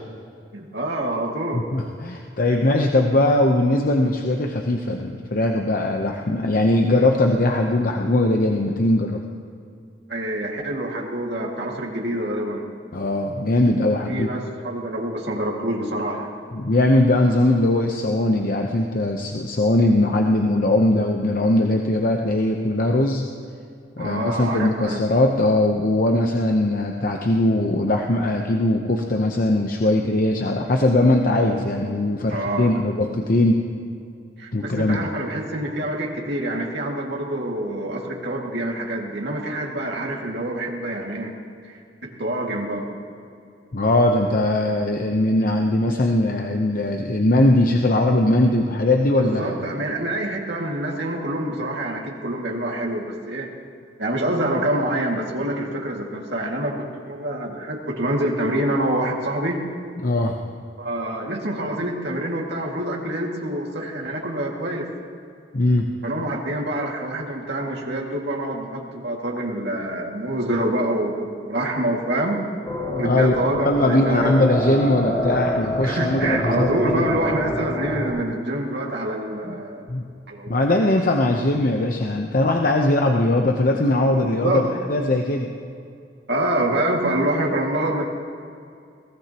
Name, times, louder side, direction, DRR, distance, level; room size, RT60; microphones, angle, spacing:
voice 1, 0.5-1.7 10.1-12.7 14.1-16.3 24.0-25.0 32.3-32.7 34.4-41.3 41.7-42.9 49.2-53.5 54.0-59.6 60.8-64.9 66.0-72.4 72.9-74.6 75.8-79.8 80.3-80.8 84.2-84.7 86.3-88.0, right 1 dB, 65° right, -1 dB, 2.2 m, -26 dB
voice 2, 1.5-9.2 12.9-14.3 16.5-23.2 24.0-33.6 34.5-35.1 43.7-49.6 60.0-60.4 65.5-65.9 73.0-77.1 79.5-79.6 79.9-80.0 80.5-85.5, left 1 dB, 50° left, 2 dB, 0.8 m, -20 dB
sound 1, 72.7-78.1, equal, 20° left, 3.2 m, -27 dB
22.0 x 16.5 x 3.0 m, 2.4 s
head